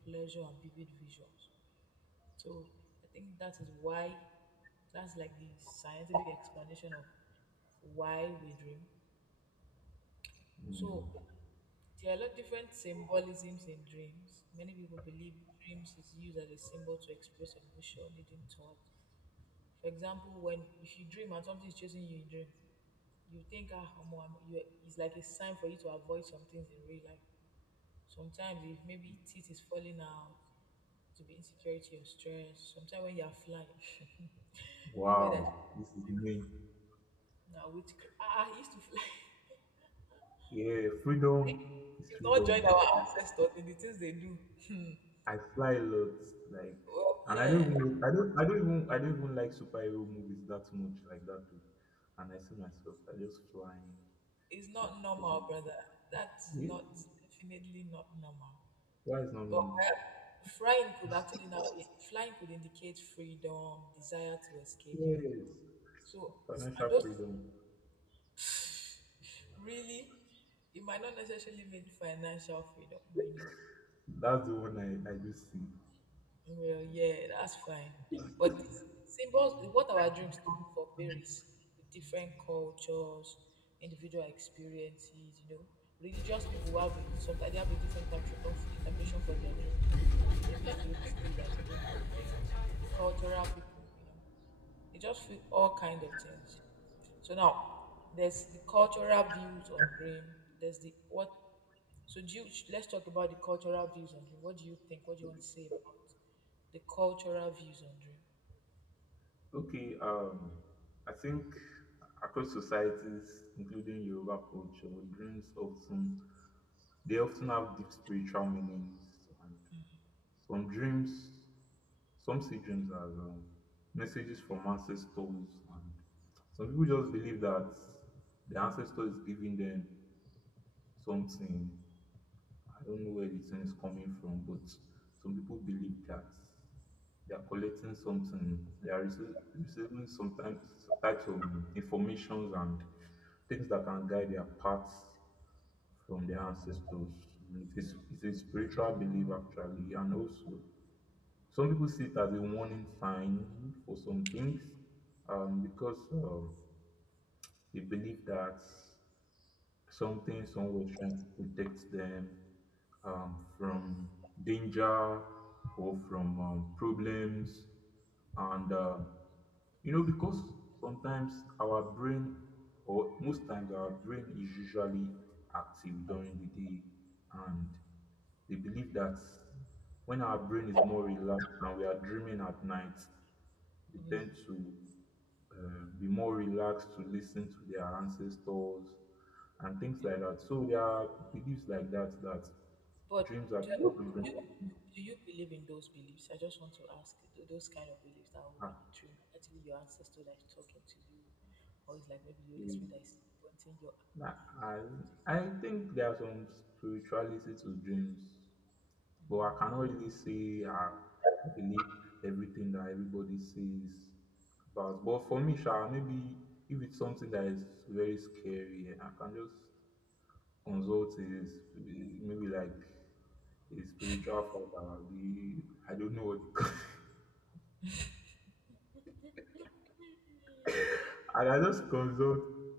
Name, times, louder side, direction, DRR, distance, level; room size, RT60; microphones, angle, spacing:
voice 1, 0.1-1.2 2.4-2.7 3.1-4.2 4.9-7.0 7.8-8.9 10.7-11.0 12.0-18.8 19.8-22.5 23.3-27.2 28.2-30.3 31.2-34.3 34.5-35.5 36.1-36.2 37.5-39.3 40.1-40.5 42.1-45.0 46.9-47.7 54.5-56.8 57.4-58.5 59.5-60.0 60.4-64.9 66.0-67.0 68.4-70.4 70.7-73.2 76.5-78.0 78.4-78.5 79.2-81.4 81.9-83.4 83.8-85.7 86.0-89.8 90.3-92.3 92.9-93.9 94.9-96.4 97.2-97.6 98.1-100.3 100.6-101.3 102.1-105.9 106.7-108.2 119.7-119.8 180.7-180.9 184.0-184.2 193.1-193.3 193.6-193.9 194.2-194.4 194.9-197.0 197.4-199.1 199.5-199.9 200.2-200.4 201.1-201.2 201.9-203.0 203.7-203.9 209.2-209.3 211.2-211.4 224.0-224.2 227.8-228.3 229.2-229.7 230.0-231.1, right 4 dB, 35° right, 11 dB, 0.6 m, -38 dB
voice 2, 10.6-11.1 16.7-16.9 29.1-29.2 34.9-35.5 35.8-36.5 40.5-41.6 42.0-42.6 45.3-46.2 46.5-46.8 47.3-51.6 52.2-54.0 55.2-55.4 56.5-56.8 59.1-59.8 64.9-65.5 66.5-67.4 69.6-69.8 73.1-75.8 78.1-78.5 81.0-81.2 82.0-82.1 105.2-105.3 109.5-110.5 111.1-111.8 112.2-116.5 117.0-119.0 119.4-119.6 120.5-121.3 122.3-123.4 123.9-125.9 126.6-127.8 128.5-129.9 131.1-131.7 132.7-134.8 135.2-136.2 137.3-140.7 141.0-145.0 146.1-150.6 151.5-154.6 155.3-156.5 157.7-158.9 159.9-162.4 163.0-164.1 164.4-167.6 168.4-169.1 169.8-170.5 170.8-172.4 172.9-175.2 175.5-176.8 177.3-177.7 178.5-179.7 180.1-183.1 183.9-184.8 185.5-188.9 189.3-192.5 193.3-194.2 194.6-194.7 198.6-198.8 202.6-202.9 204.1-208.3 209.3-210.9 211.6-211.8 212.2-214.0 214.7-216.4 216.7-219.5 220.7-222.7 223.7-227.0 229.1-229.2 230.6-232.4, equal, 5° left, 11 dB, 0.6 m, -38 dB
sound 1, 86.1-93.5, left 2 dB, 45° left, 0.7 m, -35 dB
sound 2, 93.2-100.2, left 1 dB, 85° left, 2.6 m, -58 dB
20.5 x 20.5 x 9.6 m, 1.5 s
head